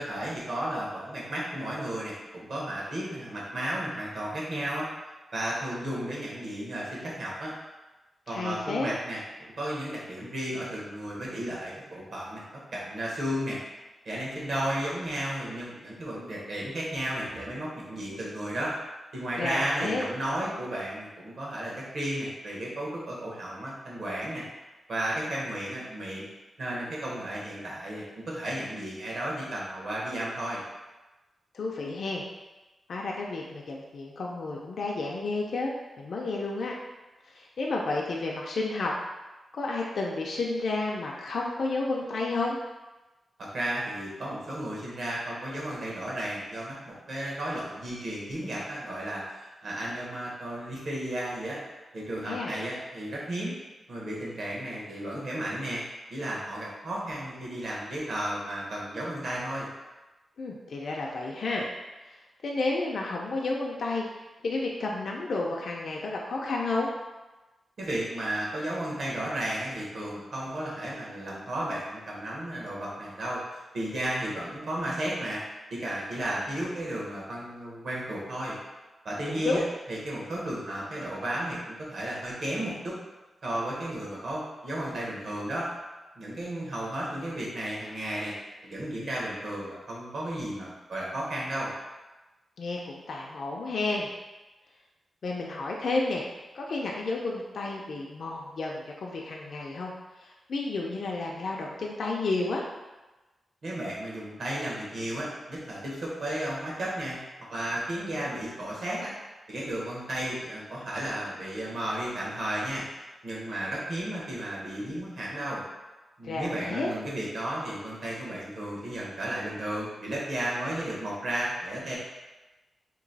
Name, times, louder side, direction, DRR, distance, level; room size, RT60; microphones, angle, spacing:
voice 1, 0.0-4.9 5.3-7.5 8.3-13.6 14.0-18.7 19.1-24.4 24.9-26.3 26.6-30.6 43.4-51.6 51.9-53.5 53.9-55.8 56.1-59.7 67.8-75.4 75.7-78.6 79.0-79.6 79.9-83.0 83.4-85.7 86.2-88.3 88.6-91.7 103.6-109.1 109.5-112.8 113.2-115.6 116.2-122.0, right 1 dB, 60° right, -4 dB, 1.1 m, -33 dB
voice 2, 8.3-8.9 19.4-20.0 31.5-32.2 32.9-36.7 37.2-38.9 39.5-42.6 52.2-52.5 60.4-61.7 62.0-64.1 64.4-66.9 79.3-79.6 92.6-94.1 95.2-96.2 96.5-102.7 116.2-116.9, left 3 dB, 65° left, -2 dB, 0.4 m, -31 dB
3.0 x 2.6 x 3.9 m, 1.1 s
wide cardioid pair, 140°, 0 cm